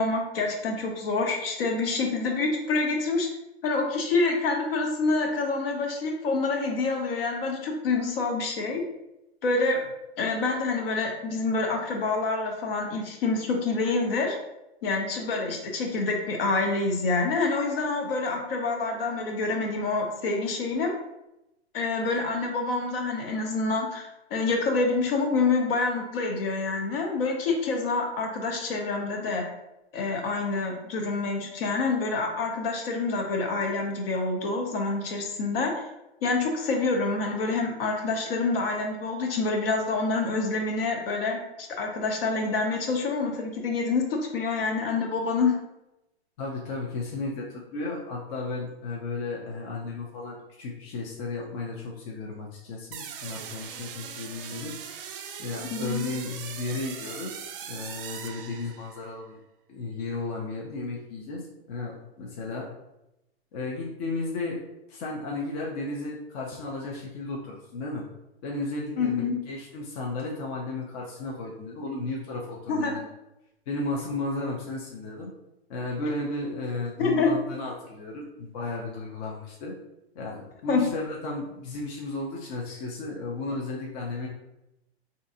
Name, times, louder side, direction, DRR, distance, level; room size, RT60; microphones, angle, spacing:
voice 1, 0.0-3.3 3.6-8.8 9.4-9.8 10.2-14.4 14.8-20.9 21.7-29.4 29.9-35.9 36.2-45.6 55.6-56.1 69.0-69.4 72.7-73.0 76.0-76.1 77.0-77.3 80.7-80.9, left 3 dB, 60° left, 2 dB, 0.9 m, -27 dB
voice 2, 46.4-55.0 55.4-57.4 57.7-59.4 59.7-62.7 63.5-64.6 64.9-68.1 68.4-73.0 73.7-75.3 75.7-79.7 80.1-84.3, left 2 dB, 40° left, -2 dB, 0.6 m, -34 dB
sound 1, 52.9-59.1, right 8 dB, 55° right, 0.5 m, -40 dB
3.6 x 2.7 x 2.6 m, 0.91 s
hypercardioid pair, 140°, 33 cm